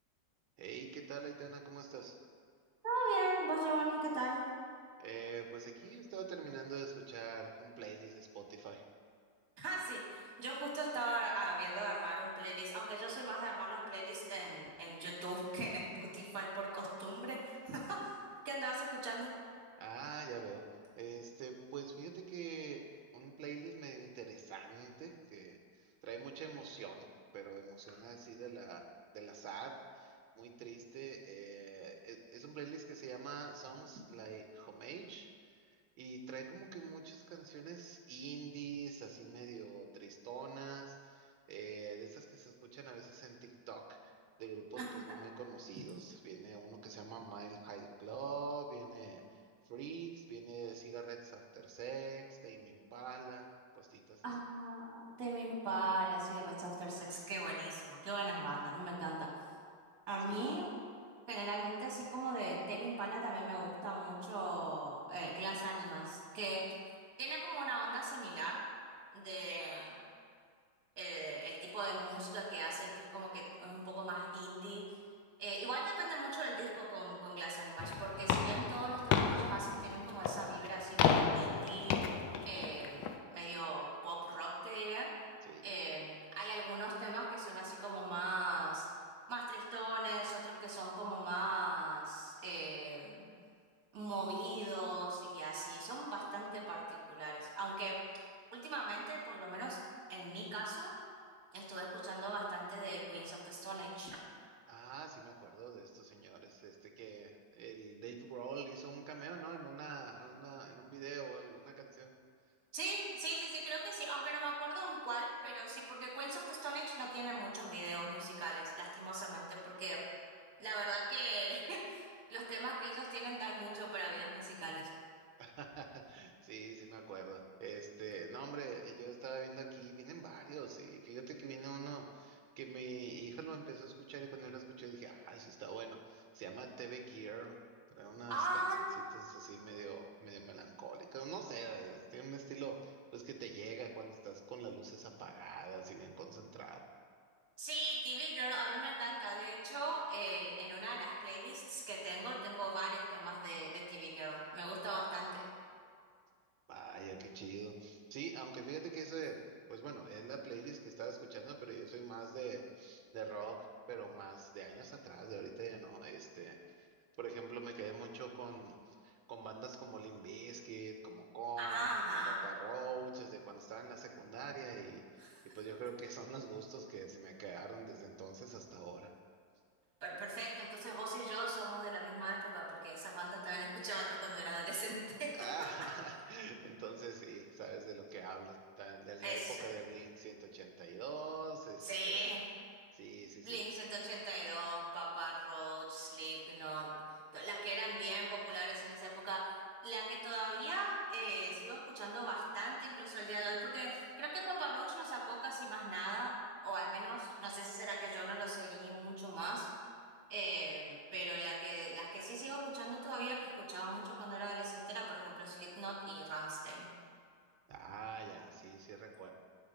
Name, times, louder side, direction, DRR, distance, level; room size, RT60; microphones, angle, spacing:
voice 1, 0.6-2.2 5.0-8.8 19.8-20.6 21.0-22.8 23.1-27.1 27.3-28.9 29.1-35.3 36.0-44.1 44.4-53.5 53.7-54.2 60.3-60.4 85.4-85.7 104.7-112.1 125.4-137.6 138.0-146.8 156.7-159.4 159.7-166.9 167.2-171.9 172.2-175.0 175.5-179.1 185.3-192.3 192.9-193.6 217.7-219.3, right 6 dB, 85° right, 4 dB, 1.5 m, -46 dB
voice 2, 2.8-4.4 9.6-18.1 18.4-19.3 44.8-45.0 54.2-59.3 60.1-60.7 61.3-66.6 67.2-68.6 69.1-69.9 71.0-74.8 75.4-82.0 82.5-85.1 85.6-88.9 89.3-93.2 93.9-96.8 97.1-98.0 98.5-99.8 100.1-100.9 101.5-104.1 112.7-120.0 120.6-121.8 122.3-124.9 138.3-138.8 147.6-155.4 171.6-172.4 175.2-175.3 180.0-185.3 189.2-189.6 191.8-192.4 193.4-196.9 197.3-199.5 199.8-206.3 206.6-209.7 210.3-216.9, right 2 dB, 50° right, -4 dB, 1.7 m, -40 dB
sound 1, 77.8-83.2, left 6 dB, 85° left, 1.3 m, -34 dB
8.6 x 3.6 x 5.0 m, 2.1 s
omnidirectional pair, 2.2 m